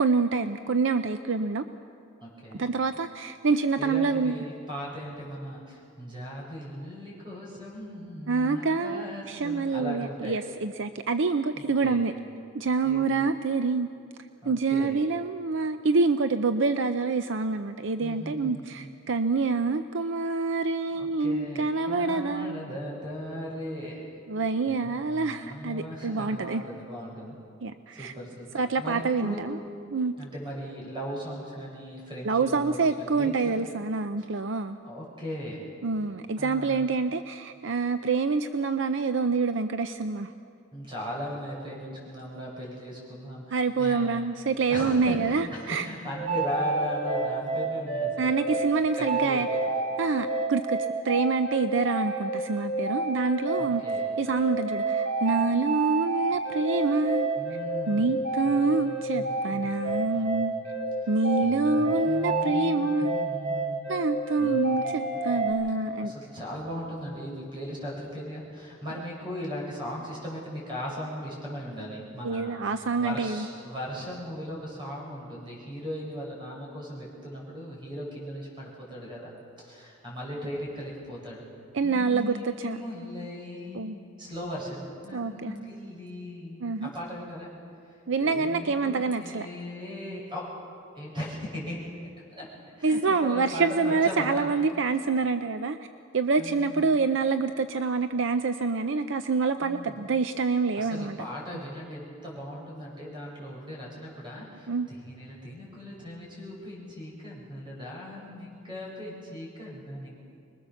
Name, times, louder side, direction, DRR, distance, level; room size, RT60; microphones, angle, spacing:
voice 1, 0.0-1.7 2.6-4.4 8.3-12.1 12.5-13.9 14.5-22.6 24.3-26.6 27.6-28.1 28.5-29.6 29.9-30.2 32.2-34.8 35.8-40.3 43.5-45.9 48.2-49.5 50.0-50.8 51.0-53.8 54.2-57.3 57.9-60.5 61.1-63.1 63.9-66.1 72.2-73.5 81.7-82.8 83.7-84.0 85.1-85.5 86.6-86.9 88.1-89.5 92.8-95.8 96.1-101.2 104.7-104.9, right 4 dB, 65° right, 9 dB, 0.6 m, -26 dB
voice 2, 2.2-2.7 3.8-10.3 11.5-12.0 12.8-13.2 14.4-14.9 18.0-18.9 20.9-24.0 24.7-27.4 27.9-29.4 30.2-33.6 34.8-35.6 36.4-36.8 40.7-44.3 44.7-48.6 49.0-49.6 53.6-54.1 57.4-60.7 61.0-61.1 61.4-63.8 64.4-65.2 66.0-81.4 81.8-87.5 87.9-90.5 90.9-91.8 92.4-92.5 92.8-94.5 96.4-96.9 99.6-100.0 100.8-110.1, equal, 25° right, -4 dB, 7.8 m, -38 dB
sound 1, 46.1-65.5, right 3 dB, 80° right, 7.2 m, -29 dB
25.5 x 21.5 x 7.1 m, 2.5 s
head